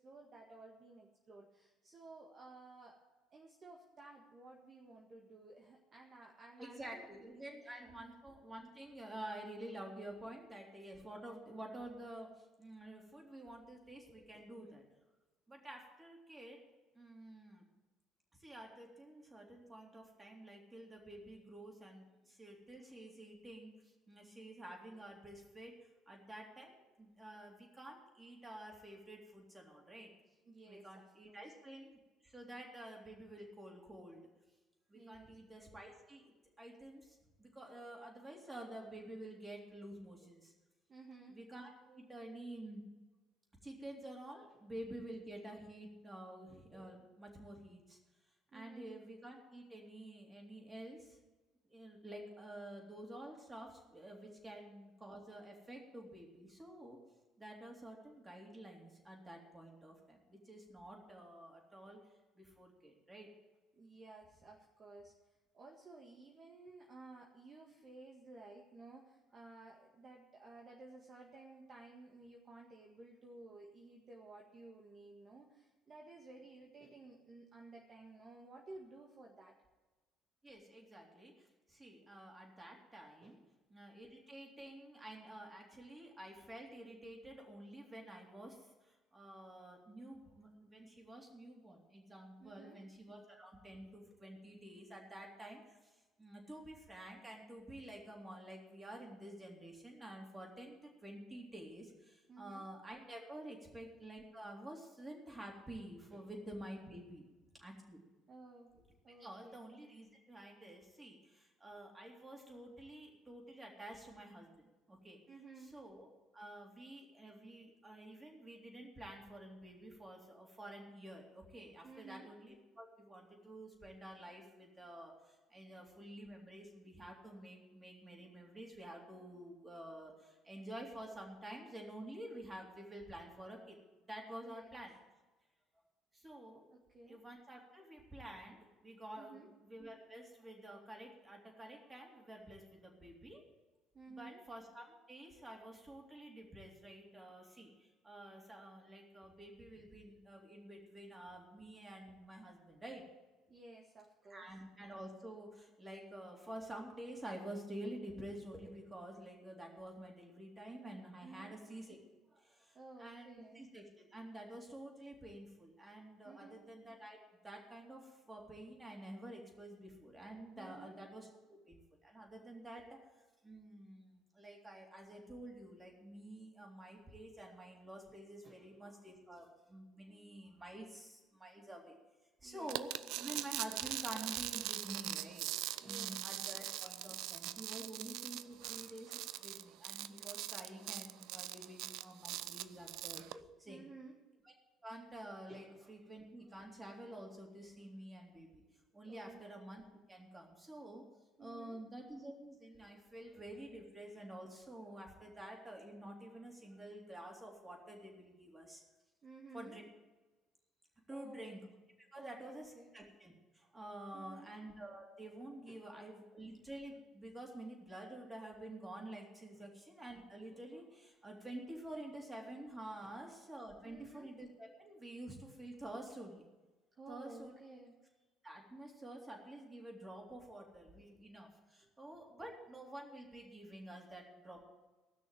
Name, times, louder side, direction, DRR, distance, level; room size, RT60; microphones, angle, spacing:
voice 1, 0.0-3.0 3.3-7.4 7.7-7.9 30.5-31.4 34.9-35.4 40.9-41.4 48.5-49.0 63.7-65.1 65.5-79.5 83.2-83.4 92.4-92.8 102.3-102.7 106.1-106.3 108.3-108.7 109.0-109.7 115.3-115.7 121.8-122.3 134.4-134.8 136.7-137.2 139.2-139.5 143.9-144.4 153.5-154.4 161.2-161.6 162.7-163.6 166.2-166.6 170.6-171.0 178.4-178.9 182.4-183.1 185.8-186.2 193.7-194.2 195.5-195.8 199.0-199.4 201.4-201.8 209.2-209.8 211.1-211.6 212.2-212.9 214.1-214.5 215.7-215.9 219.5-219.7 223.0-223.2 223.8-224.3 227.0-227.9 231.8-231.9, right 3 dB, 40° right, 0 dB, 1.7 m, -55 dB
voice 2, 6.6-14.8 15.5-16.6 17.0-17.6 18.4-25.8 26.1-30.1 30.7-34.3 34.9-40.5 41.3-42.9 43.6-48.0 48.5-51.2 51.7-57.0 57.4-62.0 62.4-63.3 80.4-83.4 83.7-107.2 107.6-108.0 109.2-115.2 115.7-116.1 116.3-133.8 134.0-135.0 136.1-136.7 137.1-143.4 144.1-153.1 154.3-162.0 162.3-167.2 167.4-173.0 173.4-182.0 182.4-193.8 194.5-194.6 194.8-198.6 198.9-201.1 201.4-208.8 209.5-209.8 211.1-211.6 212.1-212.7 212.9-226.5 227.1-227.5 228.4-234.6, right 1 dB, 20° right, 0 dB, 3.7 m, -50 dB
sound 1, 182.7-193.3, right 16 dB, 70° right, 0.3 m, -42 dB
16.0 x 6.3 x 9.2 m, 1.2 s
hypercardioid pair, 60°, 0 cm